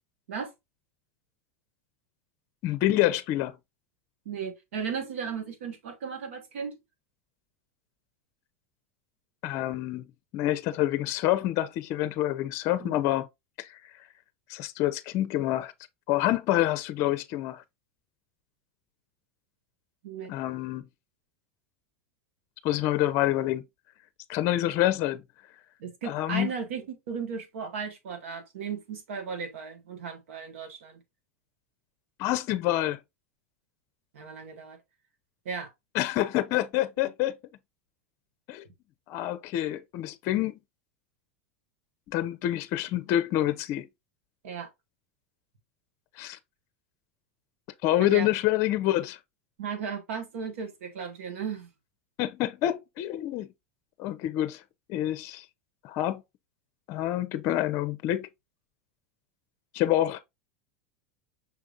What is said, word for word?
Was? Ein Billardspieler. Nee. Erinnerst du dich daran, was ich für einen Sport gemacht habe als Kind? Ähm, naja, ich dachte halt wegen Surfen, dachte ich eventuell wegen Surfen, aber was hast du als Kind gemacht? Boah, Handball hast du, glaube ich, gemacht. Nee. Ähm, Jetzt muss ich mal wieder weiter überlegen. Das kann doch nicht so schwer sein. Es gibt ähm, eine richtig berühmte Sport Ballsportart neben Fußball, Volleyball und Handball in Deutschland. Basketball. Ja, war lange gedauert. Ja. Ah, okay. Und ich bin, dann bin ich bestimmt Dirk Nowitzki. Ja. Das war wieder ja. eine schwere Geburt. Hat er fast so eine Tipps geklappt hier, ne? Okay, gut. Ich hab, äh, gib mir einen Augenblick. Ich habe auch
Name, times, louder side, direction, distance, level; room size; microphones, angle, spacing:
voice 1, 2.6-3.6 9.4-10.1 10.3-13.3 13.6-13.8 14.5-15.7 16.1-17.6 20.3-20.8 22.6-23.6 24.3-25.2 26.0-26.5 32.2-33.0 35.9-37.3 38.5-38.6 39.1-40.6 42.1-43.9 46.2-46.4 47.8-49.2 52.2-53.5 54.0-54.6 54.9-55.4 55.8-56.2 56.9-58.3 59.7-60.2, left 14 dB, 50° left, 0.6 m, -27 dB
voice 2, 4.2-6.8 12.7-13.0 20.0-20.3 25.8-31.0 34.1-34.8 35.4-35.7 44.4-44.7 48.1-48.3 49.6-51.7, right 6 dB, 80° right, 1.5 m, -35 dB
5.8 x 3.5 x 2.5 m
hypercardioid pair, 115°, 7 cm